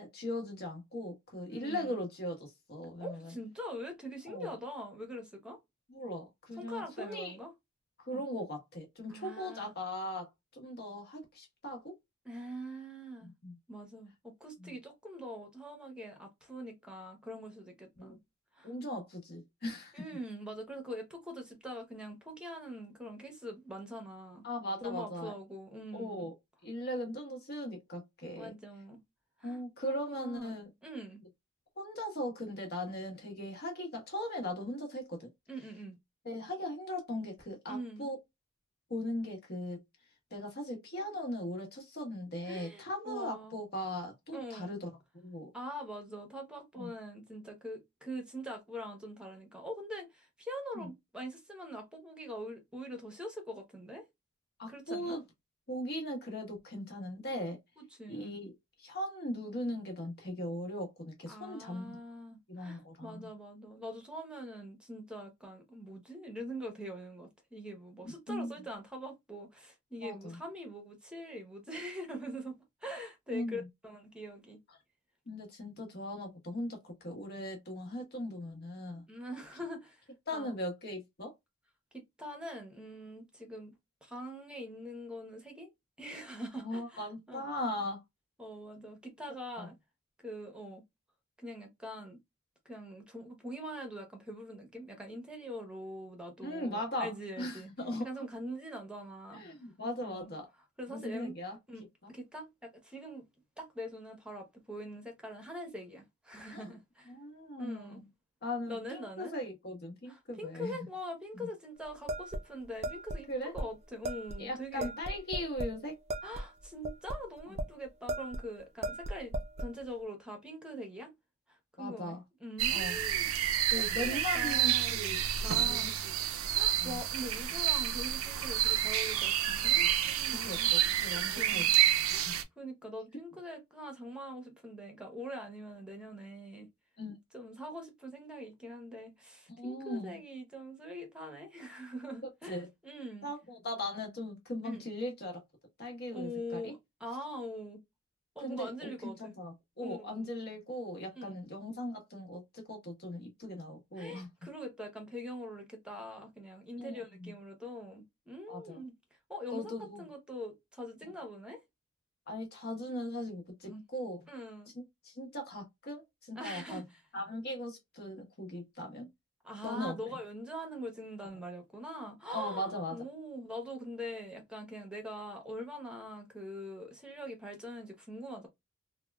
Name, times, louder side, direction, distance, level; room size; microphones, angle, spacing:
voice 1, 0.0-3.3 4.3-4.5 5.9-7.4 8.0-11.9 13.2-13.6 14.6-14.7 18.0-18.2 18.6-20.0 24.4-25.3 25.9-26.3 26.6-28.5 29.4-30.7 31.8-35.3 36.2-38.2 38.9-39.8 40.3-44.9 45.2-45.5 46.7-46.9 50.7-50.9 54.6-55.2 55.7-57.6 58.1-58.5 58.8-62.0 62.5-63.3 68.0-68.5 70.0-70.4 73.3-73.7 75.3-79.0 80.3-81.3 86.6-88.0 89.6-89.7 96.4-98.1 99.3-100.5 100.9-101.6 102.0-102.1 106.5-106.6 107.1-108.1 108.4-110.8 111.3-111.5 113.3-113.5 114.4-115.9 117.5-117.6 121.8-122.2 122.7-123.0 123.7-125.8 126.0-126.1 126.8-127.0 129.7-129.9 130.3-131.7 132.2-132.4 137.0-137.2 139.6-140.2 142.5-142.7 143.2-145.4 145.8-146.7 148.4-154.3 156.8-157.3 158.5-158.8 159.5-160.0 161.0-161.1 162.3-164.2 164.7-166.8 167.1-169.1 169.6-170.0 172.3-173.0, left 1 dB, 50° left, 1.1 m, -39 dB
voice 2, 1.5-2.0 3.0-5.6 6.6-7.5 8.1-8.2 9.1-9.7 12.2-13.3 13.7-18.2 18.5-18.7 19.9-24.4 24.8-26.3 28.4-29.0 29.4-31.2 35.5-36.0 37.7-38.1 42.5-43.6 44.3-44.8 45.5-54.0 54.7-55.2 57.8-58.4 61.3-74.6 79.1-80.0 80.3-80.6 81.9-83.8 84.0-85.7 86.0-87.4 88.4-89.8 90.2-90.8 91.4-92.2 92.6-97.7 98.0-99.4 100.0-100.3 100.8-101.4 101.7-103.3 103.6-107.1 107.6-108.0 108.7-109.3 110.1-115.0 116.2-121.1 121.5-125.0 125.4-125.9 126.5-130.7 131.1-131.7 132.1-136.7 137.3-143.3 144.6-144.8 146.1-147.8 148.4-149.3 149.8-150.3 151.2-151.3 154.0-158.9 159.3-161.6 163.7-163.8 164.3-164.7 166.4-166.8 169.4-178.5, equal, 5° right, 0.8 m, -44 dB
sound 1, 112.1-113.2 113.6-113.7 114.0-114.4 114.8-115.8 116.1-117.7 118.1-118.5 118.8-119.7, right 1 dB, 30° right, 0.4 m, -37 dB
sound 2, 122.6-132.4, right 11 dB, 90° right, 0.4 m, -29 dB
3.4 x 2.2 x 2.2 m
head